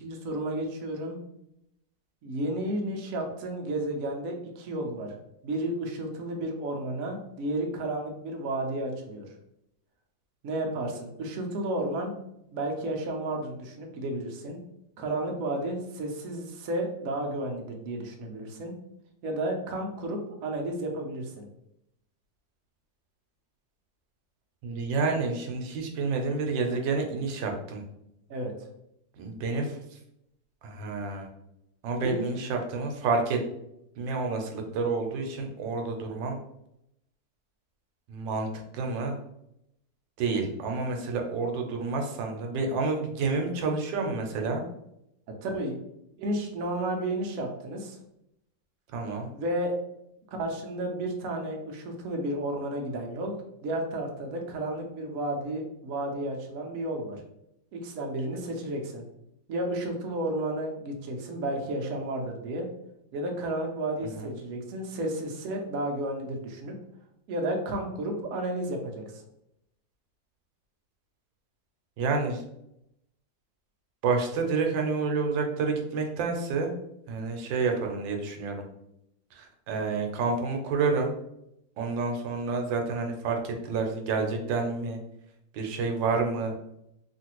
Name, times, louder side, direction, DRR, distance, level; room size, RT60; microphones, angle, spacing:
voice 1, 0.0-1.2 2.2-5.1 5.4-9.3 10.4-12.1 12.5-14.6 15.0-18.7 19.2-21.4 28.3-28.5 32.0-32.1 45.4-45.8 46.2-48.0 49.3-49.7 50.3-53.3 53.6-57.2 57.7-59.0 59.5-62.7 63.1-66.7 67.3-69.2, right 1 dB, 65° right, 2 dB, 0.8 m, -32 dB
voice 2, 24.6-27.8 29.2-29.8 30.6-31.3 31.8-33.4 34.0-36.4 38.1-38.5 38.7-39.2 40.2-44.6 48.9-49.3 64.2-64.3 72.0-72.4 74.0-76.7 77.1-78.6 79.3-81.1 81.8-85.0 85.5-86.5, right 4 dB, 80° right, 3 dB, 1.3 m, -29 dB
3.1 x 2.5 x 2.9 m, 0.81 s
omnidirectional pair, 2.0 m